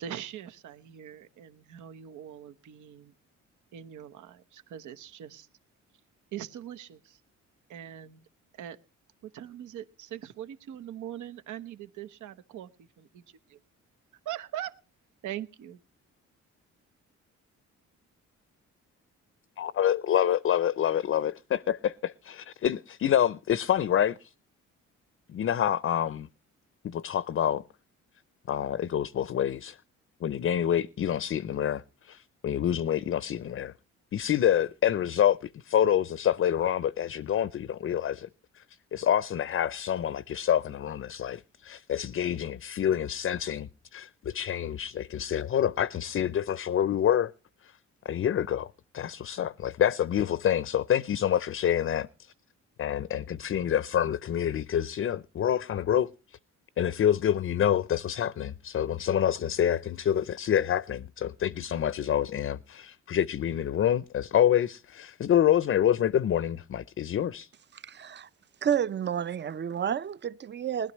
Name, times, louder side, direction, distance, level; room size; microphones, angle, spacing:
voice 1, 0.0-3.1 3.7-5.5 6.3-7.2 7.7-8.3 8.5-8.8 9.2-13.6 14.2-14.7 15.2-15.8, right 11 dB, 75° right, 1.1 m, -41 dB
voice 2, 19.6-24.3 25.3-26.3 26.8-27.6 28.5-29.8 30.2-33.7 34.1-38.3 38.6-38.7 38.9-47.3 47.6-47.7 48.0-52.3 52.8-56.1 56.8-67.5, left 10 dB, 45° left, 0.5 m, -27 dB
voice 3, 67.8-68.3 68.6-70.9, right 8 dB, 35° right, 0.6 m, -30 dB
20.0 x 12.0 x 3.1 m
cardioid pair, 90°, 30 cm